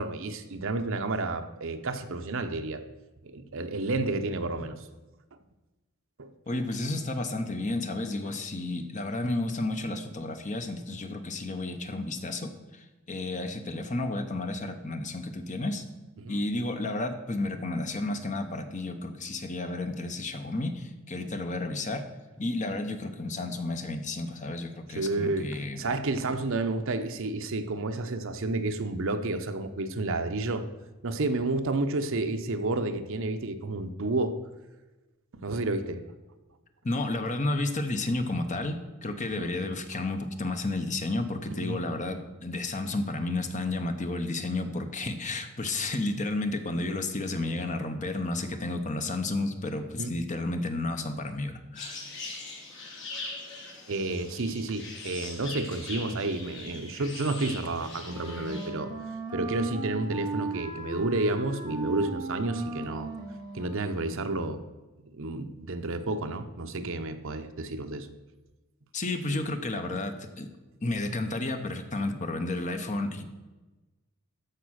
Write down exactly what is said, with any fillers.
Y es literalmente una cámara eh, casi profesional, diría. El, el lente que tiene, por lo menos. Oye, pues eso está bastante bien, ¿sabes? Digo, si la verdad a mí me gustan mucho las fotografías, entonces yo creo que sí le voy a echar un vistazo eh, a ese teléfono, voy a tomar esa recomendación que tú tienes. Y digo, la verdad, pues mi recomendación más que nada para ti, yo creo que sí sería ver entre ese Xiaomi, que ahorita lo voy a revisar. Y la verdad yo creo que un Samsung ese veinticinco, ¿sabes? Yo creo que sí. Es como que... ¿Sabes que el Samsung también me gusta ese, ese, como esa sensación de que es un bloque, o sea, como que es un ladrillo? No sé, me gusta mucho ese, ese borde que tiene, ¿viste? Que es como un tubo. No sé si lo viste. No, la verdad no he visto el diseño como tal. Creo que debería de fijarme un poquito más en el diseño, porque te digo, la verdad, de Samsung para mí no es tan llamativo el diseño, porque pues literalmente cuando yo los tiro se me llegan a romper. No sé qué tengo con los Samsungs, pero pues mm. literalmente no son para mí, bro. Eh, sí, sí, sí. Eh, entonces coincidimos ahí. Eh, yo, yo no estoy cerrado a comprar un Android, pero, pero quiero sí tener un teléfono que, que me dure, digamos, y me dure unos años y que no, que no tenga que actualizarlo dentro de poco, ¿no? No sé qué me podés deciros de eso. Sí, pues yo creo que la verdad me decantaría perfectamente por vender el iPhone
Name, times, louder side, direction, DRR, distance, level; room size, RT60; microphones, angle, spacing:
voice 1, 0.0-2.8 3.2-4.9 6.2-6.3 16.2-16.4 24.9-25.5 25.8-30.6 31.0-34.4 35.4-36.0 39.4-39.5 41.6-41.8 50.0-50.1 53.9-58.9 59.3-63.1 63.5-64.6 65.1-68.1, right 2 dB, 60° right, 8 dB, 0.8 m, -30 dB
voice 2, 6.5-15.8 16.3-22.1 22.4-25.8 36.8-52.0 68.9-70.5 70.8-73.2, left 2 dB, 35° left, 7 dB, 0.9 m, -32 dB
sound 1, 51.7-58.7, left 3 dB, 55° left, 2.6 m, -41 dB
Wind instrument woodwind instrument, 58.0-64.2, right 2 dB, 20° right, 1.6 m, -36 dB
13.5 x 5.0 x 6.3 m, 1.1 s
head